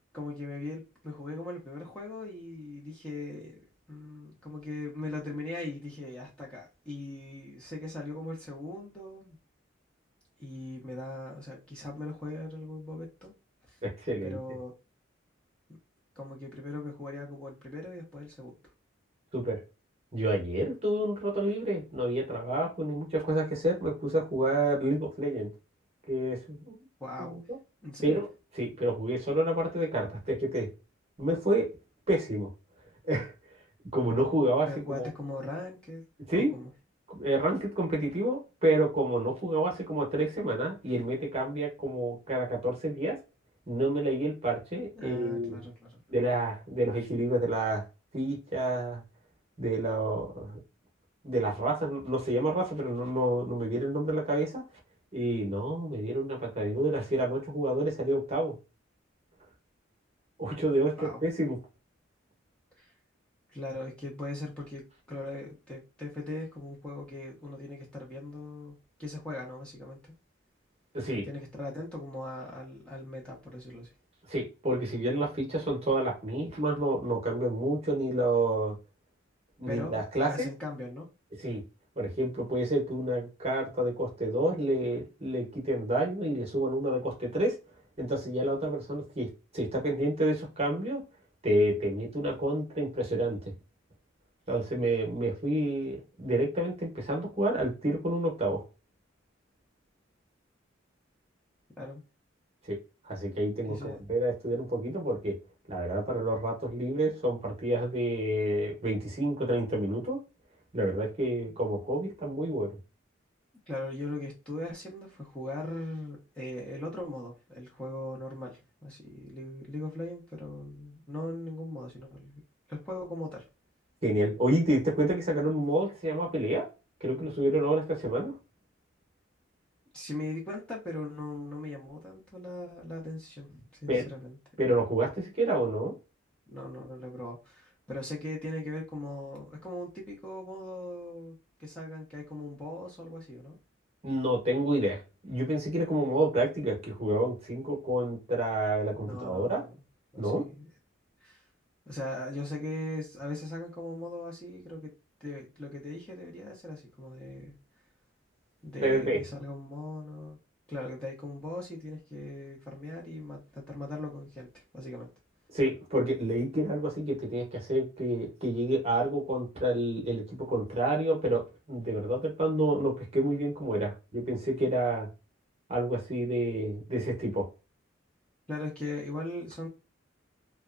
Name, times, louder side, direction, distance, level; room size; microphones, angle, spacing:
voice 1, 0.1-3.6 3.9-9.4 10.4-13.3 13.7-13.8 14.2-14.7 16.2-18.5 27.0-27.4 27.8-28.2 34.7-36.0 36.3-36.7 45.0-46.0 61.0-61.2 62.8-62.9 63.5-70.0 71.2-73.9 79.7-81.1 101.8-102.0 103.7-104.0 113.7-122.4 122.7-123.4 129.9-134.4 136.5-143.6 148.9-149.7 150.1-150.7 151.2-151.4 151.9-154.9 155.2-157.5 158.6-160.4 160.7-165.1 178.5-179.7, left 2 dB, 5° left, 0.7 m, -39 dB
voice 2, 13.8-14.4 19.3-19.6 20.1-25.5 26.1-26.8 27.2-27.6 28.0-28.3 28.6-30.7 31.2-31.7 32.1-32.5 33.1-33.3 33.9-34.7 35.0-35.1 36.3-36.5 37.1-43.2 43.7-45.6 46.1-47.8 48.1-49.0 49.6-50.6 51.2-54.6 55.1-58.6 60.4-61.6 70.9-71.2 74.3-78.7 79.6-80.5 81.4-81.6 82.0-87.5 88.0-89.3 89.5-91.0 91.4-93.4 94.5-98.6 102.7-102.8 103.0-105.4 105.7-110.2 110.7-112.7 124.0-126.7 127.0-128.3 133.9-134.1 134.6-135.9 144.0-149.6 150.2-150.4 158.8-159.2 165.5-171.4 171.7-175.1 175.7-177.5, right 1 dB, 35° right, 0.9 m, -29 dB
2.7 x 2.2 x 2.4 m
head